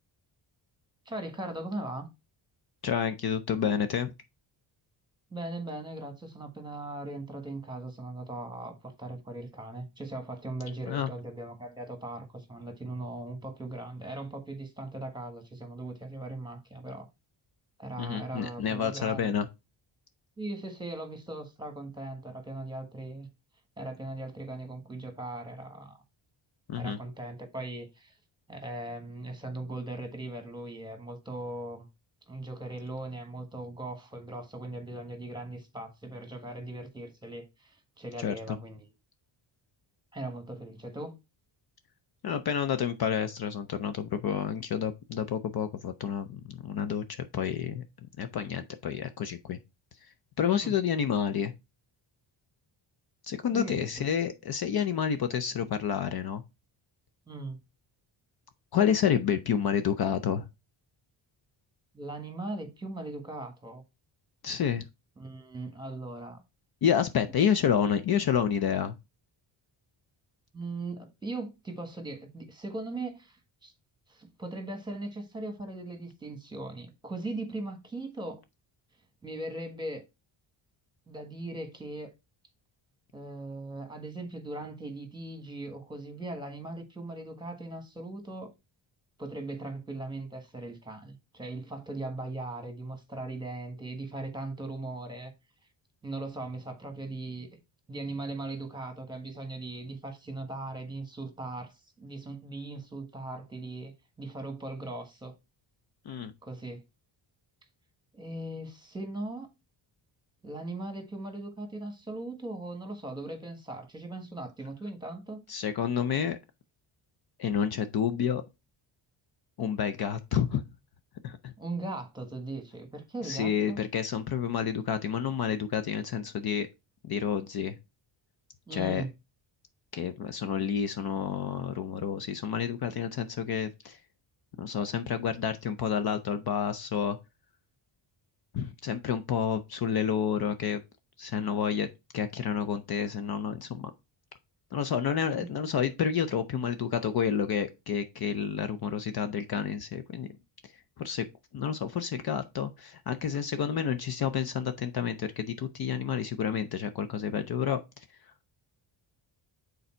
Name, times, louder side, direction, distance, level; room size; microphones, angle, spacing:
voice 1, 1.0-2.1 5.3-17.1 17.8-19.3 20.4-23.3 23.8-26.0 26.8-28.1 28.5-31.9 32.3-38.9 40.1-41.1 50.6-50.7 53.5-53.9 57.3-57.6 61.9-63.8 65.2-66.4 70.5-73.7 74.1-78.4 79.2-80.0 81.1-82.1 83.1-88.5 89.2-95.3 96.0-97.5 97.9-103.9 104.2-105.3 106.4-106.8 108.1-109.5 110.4-115.4 121.6-123.8 128.7-129.1 145.4-145.5, right 2 dB, 10° right, 1.3 m, -39 dB
voice 2, 2.8-4.1 10.9-11.1 18.0-19.5 26.7-27.0 38.2-38.6 42.2-47.8 48.2-49.6 50.4-51.5 53.3-56.4 58.7-60.5 64.4-64.9 66.8-69.0 106.1-106.3 115.5-116.4 117.4-118.4 119.6-120.6 121.2-121.5 123.2-126.7 127.0-127.8 128.7-129.0 129.9-134.0 134.6-137.2 138.5-140.8 141.2-141.9 142.1-143.9 144.7-150.4 151.0-151.3 151.5-157.8, left 8 dB, 50° left, 0.6 m, -29 dB
6.8 x 4.0 x 4.3 m
wide cardioid pair, 155°, 47 cm